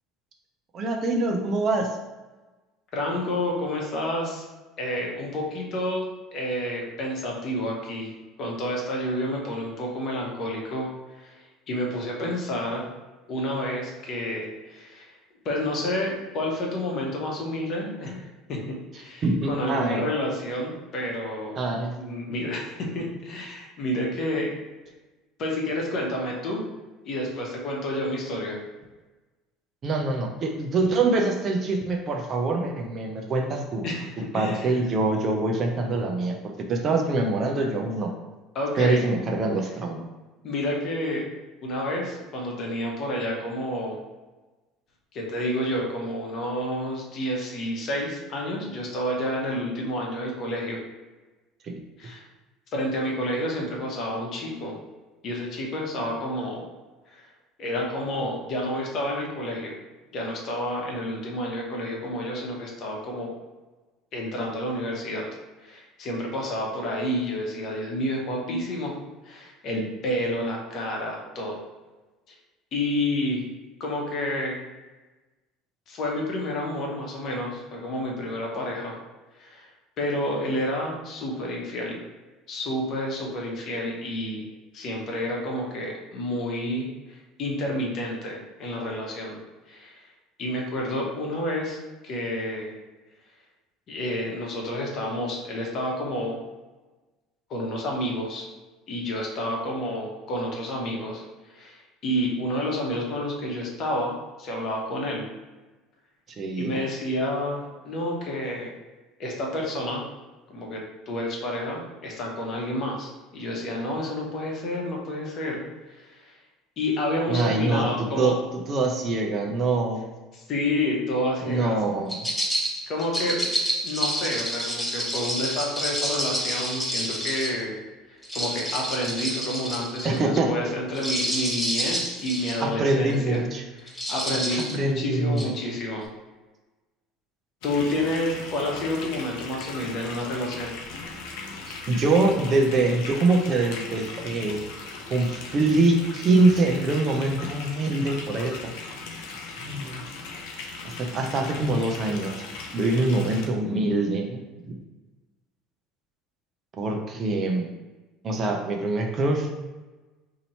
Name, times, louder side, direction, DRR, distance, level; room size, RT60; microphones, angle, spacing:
voice 1, 0.7-1.9 19.2-20.0 21.6-22.0 29.8-33.8 34.3-38.1 38.8-40.1 51.6-51.7 106.4-106.8 117.3-118.4 118.7-120.0 121.4-122.3 130.0-130.5 132.6-133.6 134.3-135.5 141.7-144.6 145.1-148.5 149.6-150.0 150.8-152.3 152.7-154.8 156.8-157.7 158.2-159.5, right 2 dB, 40° right, 2 dB, 0.6 m, -24 dB
voice 2, 2.9-4.4 4.8-6.0 6.3-8.1 8.4-11.3 11.7-12.8 13.3-15.1 15.4-18.6 18.9-21.6 22.0-24.5 25.4-26.7 27.0-28.6 33.8-34.8 38.5-39.0 40.4-41.2 41.6-44.0 45.1-50.8 52.0-52.2 52.7-54.8 55.2-56.6 57.1-57.2 57.6-59.7 60.1-63.3 64.1-65.3 65.6-69.0 69.2-71.6 72.7-73.4 73.8-74.6 75.9-79.0 79.4-79.7 80.0-82.0 82.5-84.5 84.7-89.4 89.7-90.0 90.4-92.7 93.9-96.4 97.5-98.4 98.9-105.2 106.6-108.7 109.2-110.0 110.5-115.6 115.9-116.3 116.8-118.3 120.3-121.8 122.9-123.5 123.8-127.8 128.1-133.4 133.8-136.1 137.6-140.7, left 1 dB, 50° left, -1 dB, 1.0 m, -29 dB
sound 1, 122.1-127.6 128.2-130.2 130.9-132.6 133.1-133.3 133.9-134.8 135.4-135.5, equal, 5° left, 1.2 m, -28 dB
sound 2, 137.6-153.5, left 3 dB, 70° left, 0.5 m, -38 dB
2.8 x 2.7 x 4.2 m, 1.2 s
hypercardioid pair, 70°, 0 cm